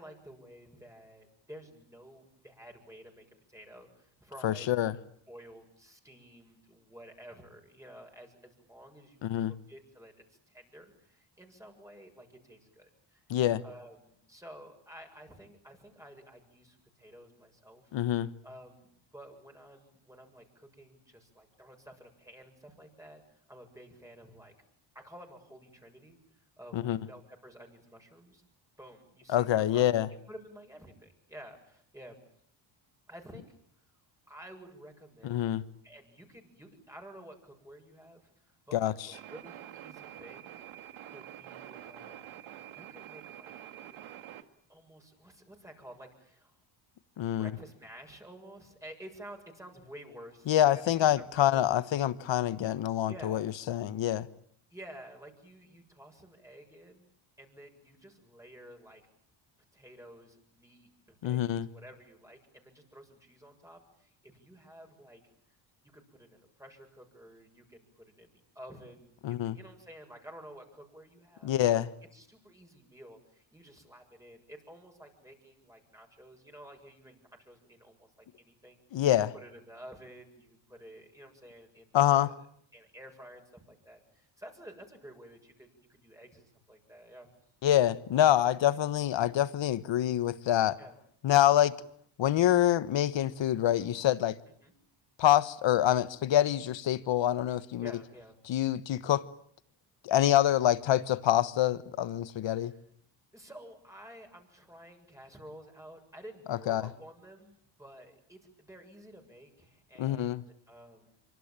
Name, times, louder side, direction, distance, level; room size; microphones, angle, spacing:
voice 1, 0.0-4.7 5.3-13.2 13.6-17.9 18.4-24.5 24.9-28.4 28.8-29.8 30.1-32.2 33.1-33.5 34.3-40.5 41.0-42.4 42.7-43.9 44.7-46.6 47.4-51.6 53.1-53.5 54.7-57.1 57.4-59.0 59.7-65.2 65.5-65.6 65.9-78.1 78.4-78.8 79.3-82.3 82.7-87.3 90.8-91.0 94.5-94.7 97.8-98.4 102.5-102.9 103.3-111.2, right 1 dB, 5° right, 7.6 m, -52 dB
voice 2, 4.4-4.9 9.2-9.5 13.3-13.6 17.9-18.3 26.7-27.0 29.3-30.1 35.2-35.6 38.7-38.9 47.2-47.5 50.5-54.3 61.2-61.7 69.2-69.6 71.4-71.9 78.9-79.3 81.9-82.3 87.6-90.8 91.2-91.8 92.2-94.4 95.2-97.9 98.5-99.2 100.0-102.7 106.5-106.8 110.0-110.4, left 12 dB, 60° left, 1.4 m, -26 dB
sound 1, 39.1-44.4, right 11 dB, 75° right, 2.3 m, -47 dB
25.0 x 25.0 x 9.0 m
cardioid pair, 95°, 49 cm